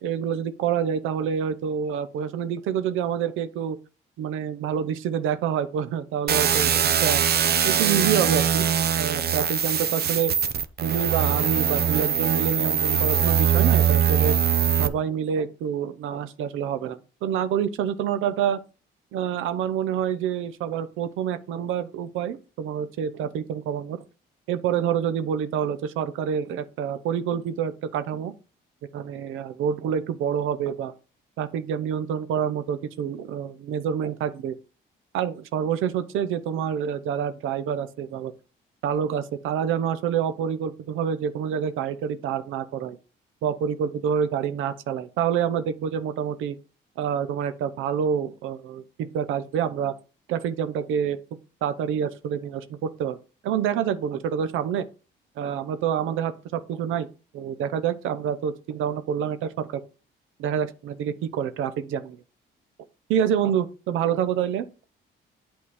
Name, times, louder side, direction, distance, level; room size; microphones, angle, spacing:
voice 1, 0.0-3.8 4.2-7.2 7.6-8.7 9.0-10.3 10.8-14.3 14.8-18.6 19.1-24.0 24.5-28.3 28.9-30.9 31.4-34.5 35.1-38.3 38.8-43.0 43.4-46.6 47.0-49.9 50.3-51.2 51.6-53.2 53.4-54.9 55.4-57.1 57.3-59.8 60.4-62.2 63.1-64.6, right 8 dB, 90° right, 0.7 m, -27 dB
sound 1, 6.3-14.9, right 8 dB, 55° right, 0.8 m, -22 dB
8.5 x 3.8 x 6.4 m
cardioid pair, 90°, 20 cm